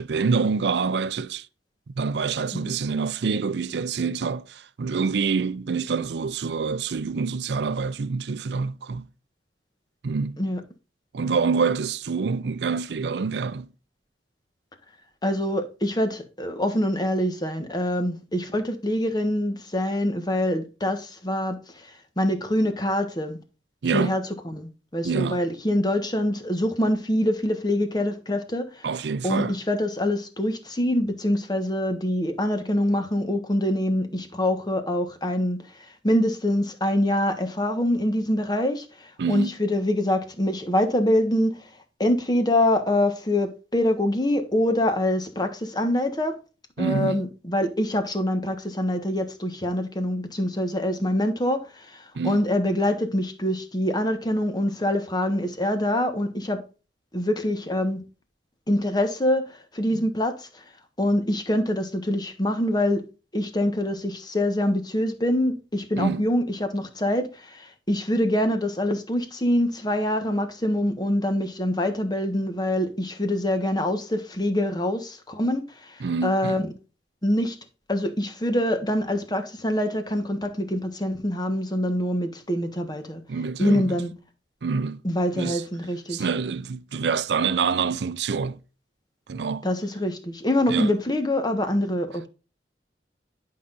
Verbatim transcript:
Behinderung gearbeitet. Dann war ich halt so ein bisschen in der Pflege, wie ich dir erzählt habe. Und irgendwie bin ich dann so zur, zur Jugendsozialarbeit, Jugendhilfe dann gekommen. Hm. Ja. Und warum wolltest du gern Pflegerin werden? Also ich werde äh, offen und ehrlich sein. Ähm, ich wollte Pflegerin sein, weil das war meine grüne Karte, Ja, hierher zu kommen. Weißt du, ja, weil hier in Deutschland sucht man viele, viele Pflegekräfte auf jeden und Fall. ich werde das alles durchziehen, beziehungsweise die Anerkennung machen, Urkunde nehmen. Ich brauche auch ein, mindestens ein Jahr Erfahrung in diesem Bereich und ich Mhm. würde, wie gesagt, mich weiterbilden, entweder äh, für Pädagogie oder als Praxisanleiter, Mhm. ähm, weil ich habe schon einen Praxisanleiter jetzt durch die Anerkennung, beziehungsweise er ist mein Mentor und Mhm. er begleitet mich durch die Anerkennung und für alle Fragen ist er da und ich habe wirklich ähm, Interesse für diesen Platz und ich könnte das natürlich machen, weil ich denke, dass ich sehr, sehr ambitiös bin. Ich bin auch Mhm. jung, ich habe noch Zeit. Ich würde gerne das alles durchziehen, zwei Jahre Maximum und dann mich dann weiterbilden, weil ich würde sehr gerne aus der Pflege rauskommen. Mhm. Ähm, Mhm. nicht, also ich würde dann als Praxisanleiter keinen Kontakt mit den Patienten haben, sondern nur mit den Mitarbeitern. Mit dem, Ihnen mit. dann Mhm. Ist, weiterhelfen, ist richtig. eine, du wärst dann in einer anderen Funktion. Genau. Das ist richtig. Immer noch in der Ja. Pflege, aber andere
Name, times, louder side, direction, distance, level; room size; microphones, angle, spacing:
voice 1, 0.0-1.5 1.9-9.1 10.0-10.4 11.1-13.7 23.8-24.1 25.0-25.4 28.8-29.6 39.2-39.5 46.8-47.2 52.1-52.4 59.9-60.0 66.0-66.3 76.0-76.6 83.3-84.0 84.6-85.0 85.3-85.6 86.1-88.6 89.3-89.7 90.7-90.9, right 5 dB, 70° right, 0.5 m, -26 dB
voice 2, 15.2-23.4 23.9-28.9 29.2-35.6 36.0-41.6 42.0-46.4 46.8-56.6 57.1-58.1 58.7-60.6 61.0-63.0 63.3-76.7 77.2-77.6 77.9-83.2 83.6-84.1 85.0-86.2 89.6-92.3, left 1 dB, 25° left, 1.3 m, -25 dB
11.0 x 5.8 x 2.5 m
head